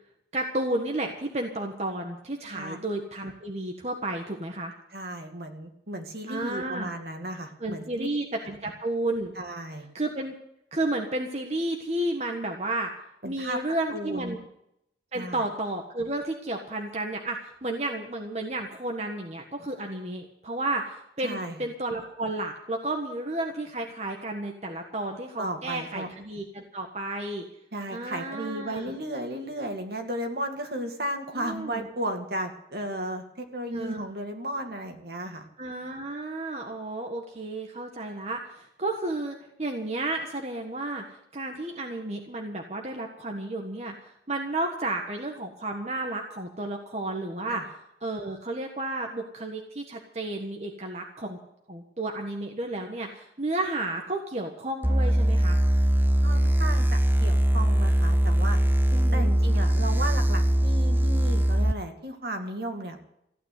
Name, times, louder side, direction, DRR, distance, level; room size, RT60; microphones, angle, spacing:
voice 1, 0.3-4.7 6.3-6.9 7.6-9.3 9.9-10.3 10.7-12.9 13.2-14.4 15.1-27.4 27.9-28.9 31.3-31.9 33.7-34.1 35.6-41.0 41.3-47.7 48.0-51.4 51.7-55.6 58.9-59.3, right 2 dB, 40° right, 2 dB, 1.5 m, -32 dB
voice 2, 4.9-8.1 9.4-9.9 13.2-13.6 13.9-14.4 15.1-15.4 21.2-21.6 25.4-26.1 27.7-35.4 47.5-47.6 56.2-58.6 59.1-63.0, right 1 dB, 60° right, 4 dB, 2.2 m, -34 dB
sound 1, 54.8-61.7, right 1 dB, 10° right, 0.7 m, -22 dB
15.5 x 9.1 x 9.4 m, 0.77 s
head